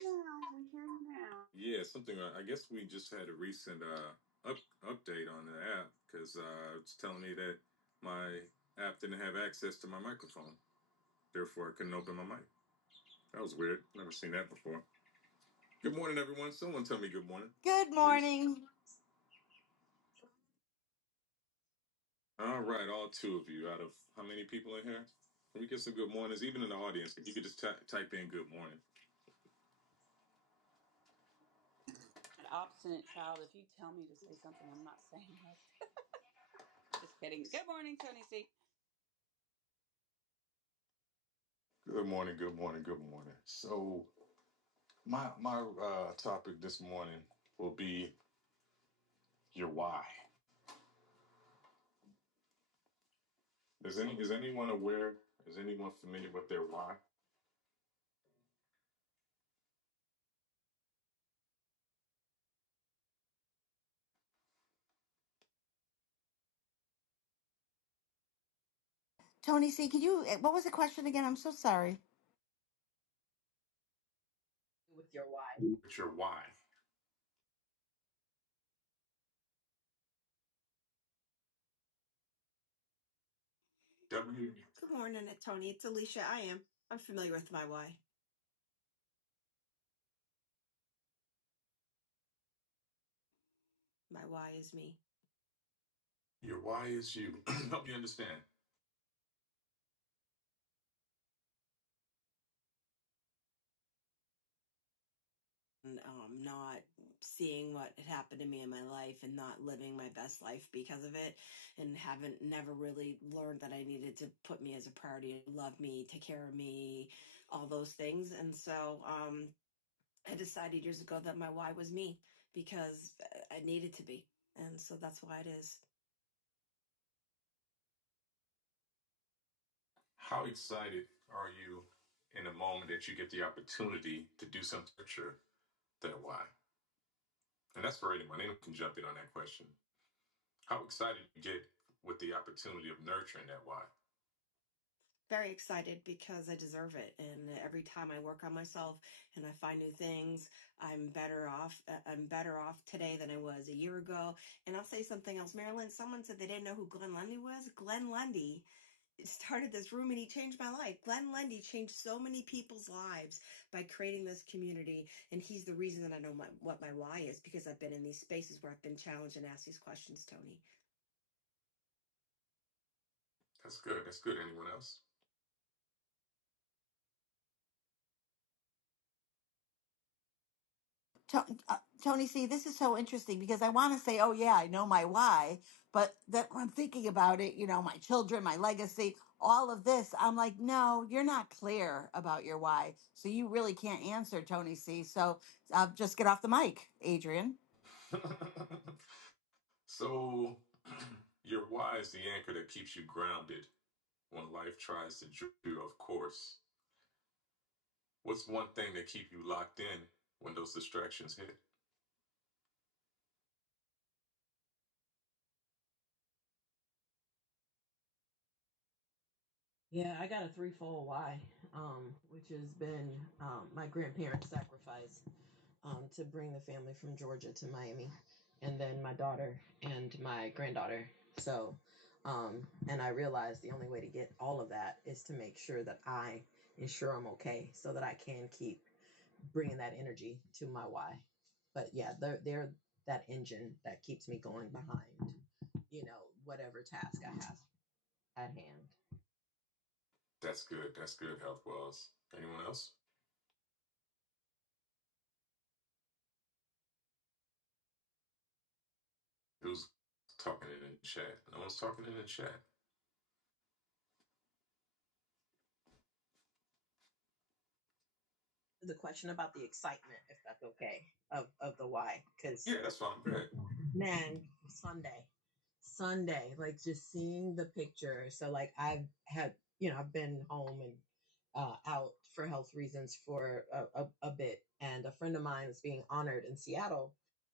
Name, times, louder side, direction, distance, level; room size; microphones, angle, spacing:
voice 1, 0.0-1.5 31.9-32.1 32.4-35.6 35.8-36.0 37.2-38.5, right 12 dB, 40° right, 0.5 m, -48 dB
voice 2, 1.5-4.2 4.4-7.6 8.0-8.5 8.8-10.6 11.3-12.4 12.9-14.8 15.8-17.5 18.0-18.3 19.3-19.6 22.4-25.1 25.5-29.0 33.1-33.2 34.5-34.8 35.3-35.7 36.5-37.2 37.4-37.6 41.9-44.3 45.0-47.3 47.6-48.1 49.5-50.3 50.7-50.9 51.2-51.6 53.8-57.0 75.9-76.6 84.1-84.7 96.4-98.5 130.2-131.9 132.3-135.4 136.0-136.5 137.7-139.7 140.7-141.7 142.0-143.9 173.6-175.0 197.8-199.3 199.9-203.7 204.3-206.6 208.2-210.1 210.4-211.6 250.4-252.9 259.6-259.9 260.4-262.6 272.7-273.5, left 2 dB, 10° left, 1.0 m, -44 dB
voice 3, 17.7-18.6 69.4-72.0 181.3-185.6 185.9-189.1 189.4-197.6, left 12 dB, 35° left, 0.4 m, -34 dB
voice 4, 74.9-75.8 219.9-241.2 241.7-242.7 243.1-245.4 245.9-247.6 248.4-248.9 268.8-270.2 270.4-272.7 273.3-275.2 275.8-279.5 279.8-281.0 281.5-287.1, left 1 dB, 5° right, 0.8 m, -44 dB
voice 5, 84.8-86.6 86.9-88.0 94.1-95.0 105.8-119.5 120.2-124.2 124.6-125.8 145.3-170.8, left 7 dB, 65° left, 0.8 m, -44 dB
3.5 x 2.1 x 3.8 m
supercardioid pair, 155°, 0 cm